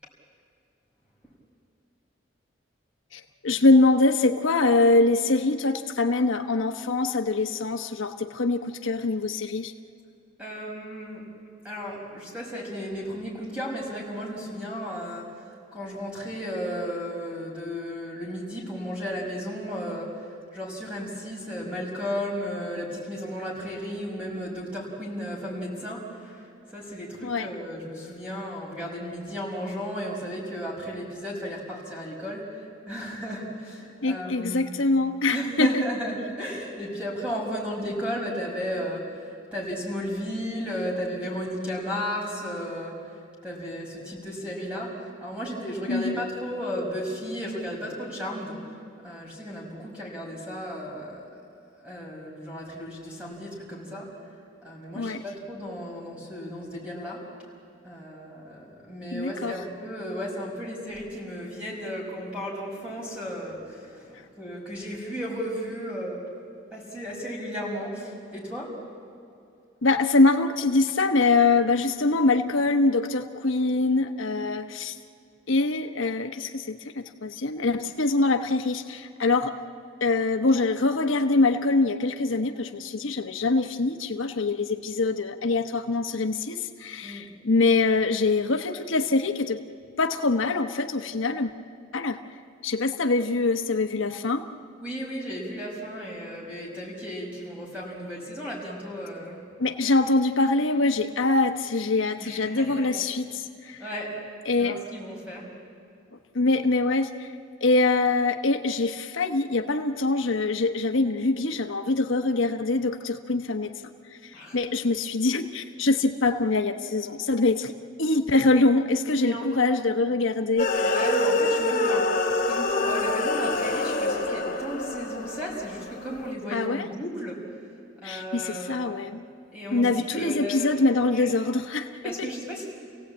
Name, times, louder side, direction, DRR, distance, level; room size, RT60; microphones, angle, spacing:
voice 1, 3.1-9.7 27.2-27.5 34.0-35.8 45.9-46.2 55.0-55.2 59.1-59.5 69.8-74.9 75.5-79.6 80.0-89.6 90.0-91.5 91.9-92.2 92.6-94.5 99.6-103.8 104.5-104.8 106.3-107.3 107.6-113.7 114.2-117.7 118.0-120.9 126.5-126.9 128.0-129.2 129.7-132.3, left 3 dB, 80° left, 6 dB, 1.0 m, -24 dB
voice 2, 10.4-11.2 11.6-15.3 15.7-34.7 35.3-43.0 43.4-44.9 45.2-48.6 49.0-51.3 51.8-54.1 54.6-57.2 57.8-66.3 66.7-68.7 87.0-87.3 94.8-99.4 102.2-102.9 103.8-104.1 104.6-105.4 114.3-114.6 119.2-119.4 120.8-122.1 122.4-127.4 128.0-128.8 129.5-130.8 131.1-131.3 132.0-132.7, equal, 5° right, -3 dB, 5.8 m, -34 dB
sound 1, 120.6-126.0, left 2 dB, 40° left, 2.8 m, -25 dB
29.0 x 17.0 x 8.7 m, 2.5 s
head